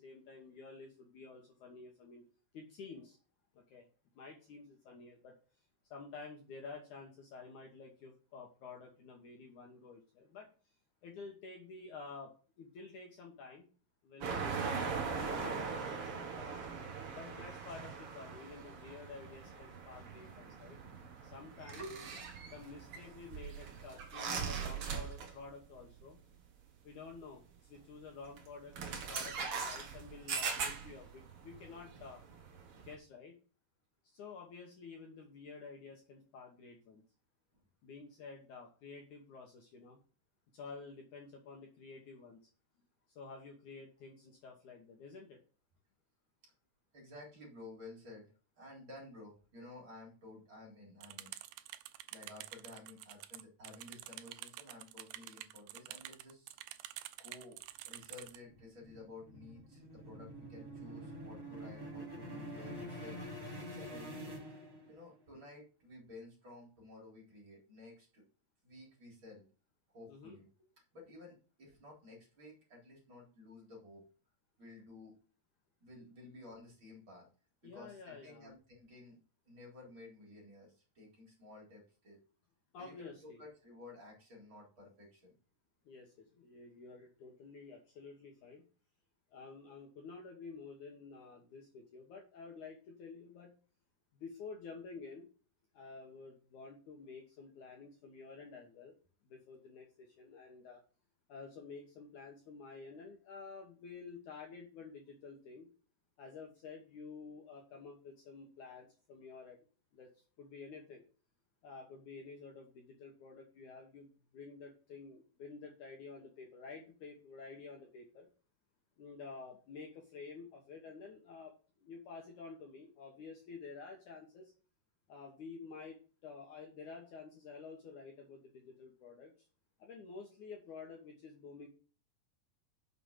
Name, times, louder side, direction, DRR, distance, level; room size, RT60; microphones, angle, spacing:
voice 1, 0.0-2.2 2.5-3.2 3.5-3.9 4.2-5.3 5.9-10.5 11.0-12.3 12.6-13.7 14.0-16.6 17.1-20.8 21.2-21.9 22.4-26.2 26.8-32.2 32.8-33.4 34.0-37.0 37.8-40.0 40.5-42.4 43.2-45.4 70.1-70.4 77.6-78.5 82.7-83.4 85.9-88.6 89.3-93.5 94.2-95.3 95.7-98.9 99.2-100.8 101.3-105.7 106.2-109.6 109.9-110.1 110.4-111.0 111.6-118.3 119.0-121.5 121.8-124.5 125.1-129.3 129.8-131.7, left 4 dB, 60° left, 1 dB, 2.3 m, -51 dB
sound 1, 14.2-25.5 25.8-26.0 27.1-27.2 28.2-28.4 28.7-32.9, right 5 dB, 50° right, 1.7 m, -41 dB
voice 2, 46.9-51.3 52.1-56.6 57.2-57.6 57.9-63.2 63.6-64.4 64.9-68.2 68.6-69.4 69.9-70.5 70.9-74.0 74.6-75.1 75.8-77.3 77.6-79.2 79.5-82.2 82.8-83.1 83.4-85.3, left 2 dB, 30° right, -2 dB, 4.1 m, -53 dB
sound 2, 51.0-58.4, right 15 dB, 80° right, 2.2 m, -48 dB
sound 3, 57.9-65.2, equal, 5° right, 3.0 m, -46 dB
6.9 x 5.9 x 7.3 m, 0.38 s
omnidirectional pair, 4.6 m